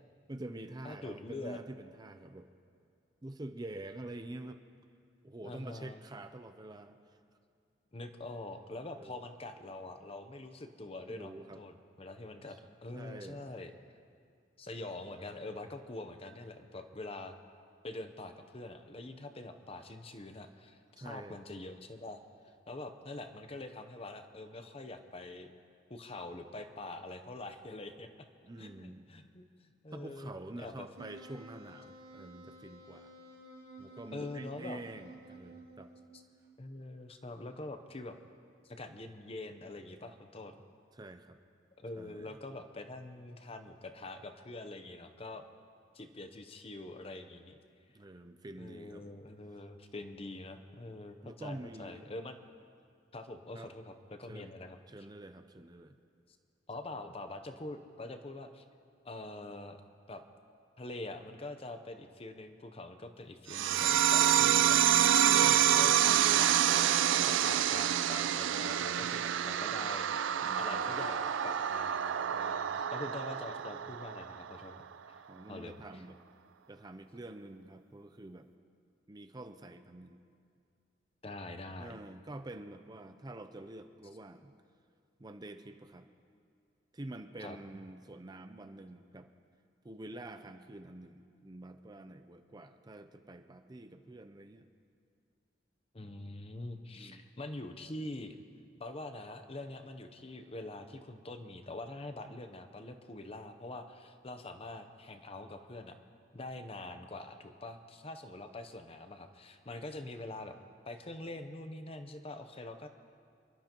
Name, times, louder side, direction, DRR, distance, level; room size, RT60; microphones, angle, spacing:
voice 1, 0.3-2.5 3.2-4.6 5.2-7.2 8.9-9.2 11.1-11.6 12.5-12.6 12.9-13.4 21.0-21.4 28.4-29.1 29.9-33.1 33.8-35.9 40.9-41.4 41.9-42.4 47.9-49.0 51.2-52.1 53.5-53.7 54.3-54.5 54.9-56.0 70.4-70.8 75.3-76.2 76.7-78.5 79.1-80.2 81.8-84.5 85.2-86.1 86.9-89.3 89.8-94.7 97.0-97.3, right 1 dB, 20° right, 8 dB, 0.5 m, -47 dB
voice 2, 0.8-1.6 5.4-6.0 7.9-13.7 14.6-17.3 17.8-22.2 22.7-25.5 25.9-28.1 28.6-30.3 30.6-30.9 34.1-34.8 36.6-38.2 38.6-40.6 41.8-45.4 45.9-47.6 48.6-52.4 53.1-54.8 56.7-58.6 59.0-59.8 60.1-60.2 60.8-66.8 67.3-75.2 75.5-76.0 81.2-82.0 87.4-87.6 95.9-98.3 98.8-106.0 106.3-110.5 110.8-112.9, left 2 dB, 30° left, 7 dB, 0.8 m, -45 dB
Wind instrument woodwind instrument, 31.0-36.4, right 1 dB, 55° right, 1.3 m, -53 dB
sound 1, 63.5-74.5, right 10 dB, 85° right, 0.4 m, -27 dB
27.5 x 12.0 x 3.0 m, 2.3 s
head